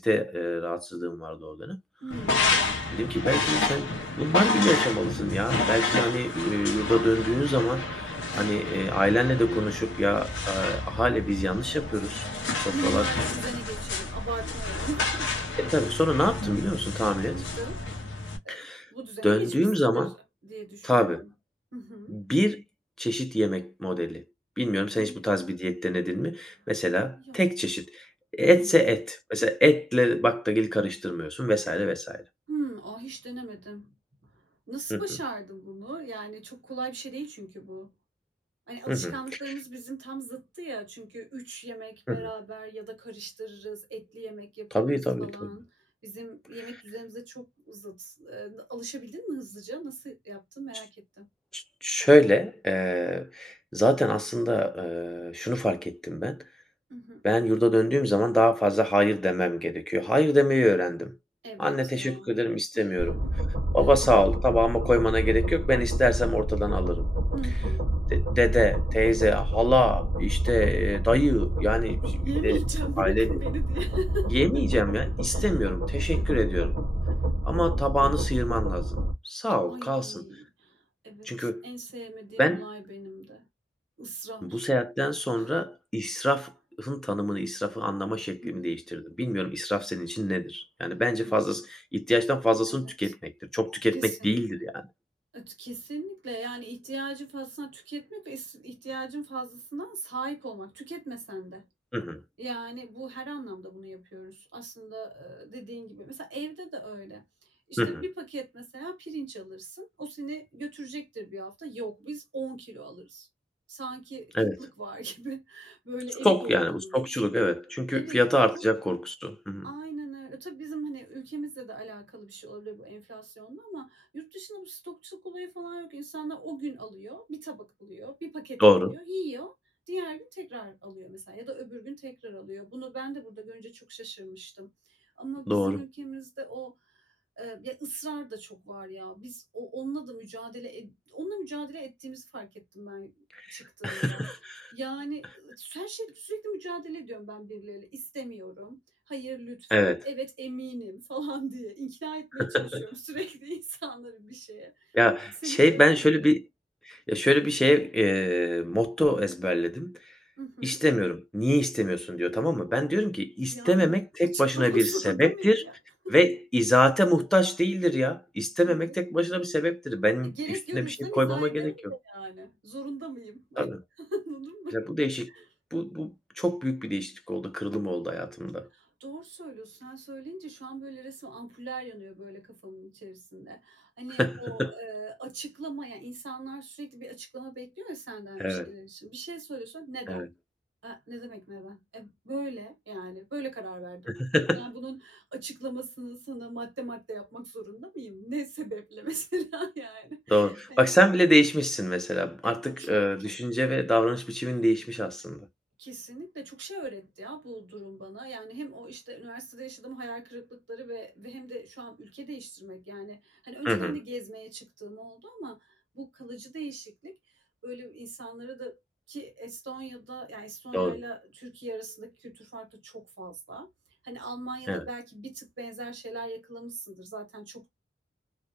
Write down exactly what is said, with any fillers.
de, eee, rahatsızlığım vardı o dönem. Hımm. Dedim ki belki sen bunlar gibi yaşamalısın ya. Belki, hani, eee, yurda döndüğün zaman, hani, eee, ailenle de konuşup ya, aaa, "Hâlâ biz yanlış yapıyoruz. Sofralar" Hımm. Üstüne geçelim, abartmayalım. E, tabii. Sonra ne yaptım biliyor musun? Tahmin et. Yaptın? Bu düzene Döndüğüm geçmişsindir zaman diye Tabii. düşünüyorum. Hı hı. bir çeşit yemek modeli. Bilmiyorum sen hiç bu tarz bir diyet denedin mi? Mesela Yok. tek çeşit. Etse Hımm. et. Mesela etle baklagili karıştırmıyorsun vs. vs. Hımm. A, hiç denemedim. Hı Nasıl hı. başardın bunu? Yani çok kolay bir şey değil çünkü bu. Hani, Hı hı. alışkanlıklarımız bizim tam zıttı ya çünkü üç yemek Hı hı. beraber ya da karıştırırız, etli yemek Tabii, yaparız tabii, tabii. falan. Bizim yemek düzenimize çok zıt. Eee, alışabildin mi hızlıca? Nasıl yaptın merak ettim. Ş şöyle, eee, zaten aslında, eee, şunu fark ettim ben. Hı hı. Ben yurda döndüğüm zaman daha fazla hayır demem gerekiyor. Hayır demeyi öğrendim. "Anne, Evet ya. teşekkür ederim, istemiyorum. Baba, Evet. sağ ol, tabağıma koymana gerek yok. Ben istersem ortadan alırım." Hı hı. De dede, teyze, hala, işte, eee, dayı, yani, bir de Yemeyeceğim, bırakın aile beni diye. Yemeyeceğim ya, istemiyorum, teşekkür ediyorum ama tabağını sıyırman lazım. Sağ ol, kalsın. Ay! Evet, Çünkü en sevmediğim ben olay benim de. bu İsraf. seyahatten sonra israfın tanımını, israfı anlama Hı şeklimi hı. değiştirdim. Bilmiyorum israf senin için nedir? Yani, bence fazlası ihtiyaçtan fazlasını Evet. tüketmektir. Çok tüketmek değildir Kesinlikle. yani. Evet, kesinlikle. Yani, ihtiyacın fazlasını tüketmek ve is ihtiyacın fazlasına sahip olmak, tüketmesen de. Hı hı. Yani, bu her anlamda bunu yapıyoruz. Aslında, eee, dediğin gibi. Mesela evde de öyle. Hı İşte, hı. bir paket mesela pirinç alırsın. O seni götürecektir bir hafta. Yok, biz on kilo alırız. Sanki Evet. kıtlık var gibi. Böyle evi Stok yani bu doldururuz. stokçuluk, evet. Çünkü Evet, fiyatı bu artacak korkusu. Hı hı. Aynen öyle. Tabii bizim, hani, ülkemizle de alakalı bir şey olabilir bu enflasyonla ama yurt dışında bu stokçuluk olayı falan yok. İnsanlar o gün alıyor, bir tabak alıyor, bir paket Doğru. alıyor, yiyor. Diğer gün tekrar alıyor mesela ya da öbür gün tekrar alıyor. Bunu ben de burada görünce çok şaşırmıştım. Ama bizim Doğru. ülkemizde o, eee, ya, ısrar da çok var ya. Biz o onunla da mücadele ed onunla mücadele ettiğimizi fark ettim ben çıktığımda. Yani, ııı, her şeyle sürekli mücadele ediyorum ben birileriyle. İstemiyorum, hayır lütfen, Evet. evet eminim falan diye ikna etmeye çalışıyorum sürekli insanları bir şeye. Ya, Senin de şey, ben öyle şöyle mi? bir ya, şöyle bir şeye, eee, motto ezberledim. Hı hı. "İstemiyorum." "Niye istemiyorsun?" diyor, tamam mı? Ben diyorum ki, Yani, "İstememek tek başına bir açıklaması da değil mi sebeptir ya? ve izahate muhtaç değildir ya. Hı İstememek hı. tek başına bir sebeptir. E, Benim gerek üstüne bir şey görürsem izah koymama ederim gerek de yok." yani. Zorunda mıyım? Tabii. Anladın mı? Ya, bu değişik bu bu çok büyük bir değişiklik oldu, kırılım oldu hayatımda. Doğru söylüyorsun. Sen söyleyince şu an böyle resmen ampuller yanıyor böyle kafamın içerisinde. Hani, o, eee, açıklama, ya, insanlar sürekli bir açıklama bekliyor ya senden bir Evet, şeyler için. Bir şey söylüyorsun, "Neden?" evet. A, ne demek neden? E, böyle, yani, böyle karar verdim. Ben bunun açıklamasını sana madde madde yapmak zorunda mıyım? Ne sebeple mesela yani? Doğru. Bak Hani sen bile değişmişsin mesela. Artık, eee, çok düşünce ve davranış biçimin değişmiş aslında. Kesinlikle çok şey öğretti ya bu durum bana. Yani hem o, işte, üniversitede yaşadığım hayal kırıklıkları ve ve hem de şu an ülke değiştirmek, yani, hani, Hı önceden de hı. gezmeye çıktığım oldu ama bu kalıcı değişiklik, böyle, insanları da ki Estonya'da, yani, Doğru. Estonya'yla Türkiye arasındaki kültür farkı da çok fazla. Hani, Almanya'da Evet. belki bir tık benzer şeyler yakalamışsındır. Zaten çok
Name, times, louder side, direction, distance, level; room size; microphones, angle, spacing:
voice 1, 0.0-1.8 2.9-12.3 12.5-13.0 15.6-17.4 18.5-18.9 19.2-20.1 20.8-21.2 22.1-22.6 23.0-24.2 24.6-28.1 28.3-32.2 34.9-35.0 38.9-39.1 42.1-42.3 44.7-45.3 51.5-56.4 57.2-61.2 61.6-63.2 63.7-67.0 68.1-72.6 73.0-73.3 74.3-76.7 77.4-79.0 79.2-80.2 81.3-81.7 82.4-82.7 84.4-86.5 86.8-94.8 101.9-102.2 107.8-108.0 114.3-114.5 116.2-119.7 128.6-128.9 135.5-135.8 143.5-144.7 149.7-150.0 152.4-152.8 154.9-156.4 156.8-160.0 160.6-165.6 166.1-171.7 173.6-173.8 174.7-175.3 175.7-178.7 184.2-184.7 188.4-188.7 190.1-190.3 194.1-194.6 200.3-205.4 213.7-213.9 220.7-221.0 224.7-224.8, equal, 5° left, 0.3 m, -25 dB
voice 2, 2.0-2.5 8.3-8.7 12.7-15.3 17.3-17.8 18.1-20.1 20.4-21.3 21.7-22.2 25.0-25.2 27.3-27.5 28.6-28.8 32.5-33.9 34.7-37.9 38.7-45.6 46.0-50.9 51.2-51.3 56.9-57.2 61.4-62.3 62.7-63.1 67.3-67.9 72.0-74.4 75.3-75.5 76.0-76.7 79.7-80.8 81.0-83.4 84.0-84.6 85.4-85.5 88.4-88.8 91.2-91.3 92.7-93.1 93.9-94.4 95.3-101.6 102.4-107.2 107.7-113.3 113.7-117.2 117.9-118.2 119.6-129.5 129.9-134.7 135.2-136.7 137.4-143.1 143.5-144.2 144.7-148.8 149.1-154.7 155.4-156.1 160.4-160.8 163.5-164.0 164.3-165.7 166.0-166.1 168.6-169.0 170.2-173.7 174.1-174.8 175.3-175.4 178.3-178.4 178.7-190.3 190.8-200.9 202.4-203.0 205.8-215.6 215.9-217.1 217.6-218.8 219.1-223.7 224.0-227.7, right 2 dB, 80° right, 1.0 m, -39 dB
sound 1, 2.1-18.4, left 3 dB, 85° left, 0.6 m, -30 dB
sound 2, 63.0-79.1, right 1 dB, 50° right, 0.7 m, -28 dB
2.2 x 2.0 x 2.7 m
head